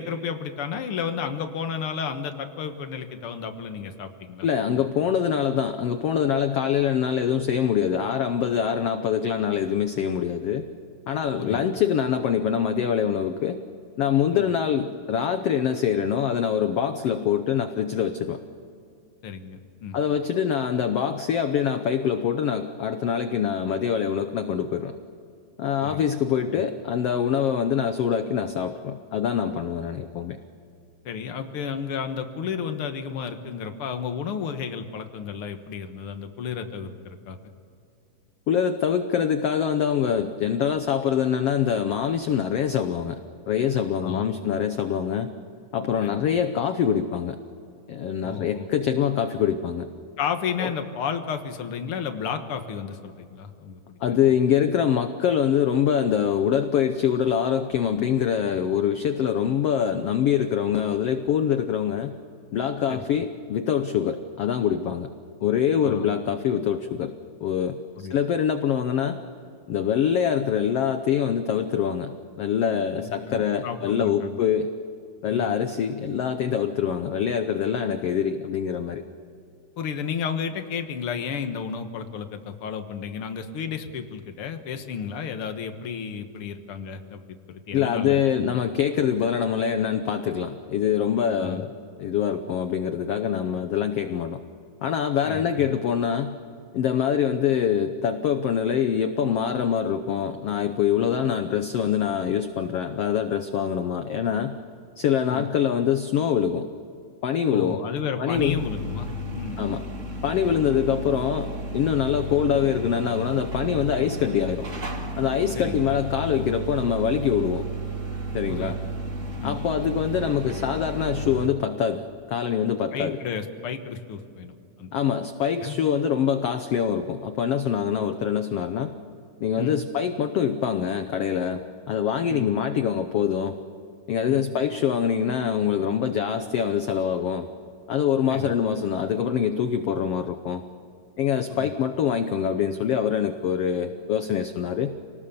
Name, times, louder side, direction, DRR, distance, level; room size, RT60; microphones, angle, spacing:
voice 1, 0.0-4.5 4.7-4.9 11.4-11.6 14.3-14.5 19.2-20.0 25.8-26.1 31.1-37.4 44.0-44.4 46.0-46.3 48.2-48.7 50.2-54.2 62.9-63.0 65.8-66.2 68.0-68.2 73.0-74.4 75.3-75.5 79.8-88.6 91.4-91.7 95.2-95.7 105.3-105.5 107.5-109.6 115.5-115.9 118.5-118.8 119.4-119.6 122.9-125.0 125.6-125.8 129.6-129.8 132.3-132.5 134.3-134.5 138.3-138.5 141.5-141.7, left 7 dB, 55° left, 7 dB, 1.8 m, -32 dB
voice 2, 4.4-10.6 11.1-13.6 14.0-18.4 19.9-25.0 25.6-30.4 38.5-43.2 43.5-45.3 45.7-47.4 47.9-49.9 50.6-50.7 54.0-62.2 62.5-65.1 65.4-67.1 67.4-69.2 69.7-74.7 75.2-79.0 87.7-91.7 92.0-94.4 94.8-96.4 96.7-104.6 105.0-106.7 107.2-107.8 108.2-108.6 109.6-109.8 110.2-114.7 115.2-117.7 118.3-118.8 119.4-122.0 122.3-123.2 124.9-128.9 129.4-133.6 134.1-137.5 137.9-140.6 141.2-145.0, left 8 dB, 80° left, 8 dB, 1.3 m, -24 dB
sound 1, 108.3-121.5, right 1 dB, 25° right, 1.9 m, -33 dB
28.0 x 19.5 x 7.1 m, 2.5 s
omnidirectional pair, 3.9 m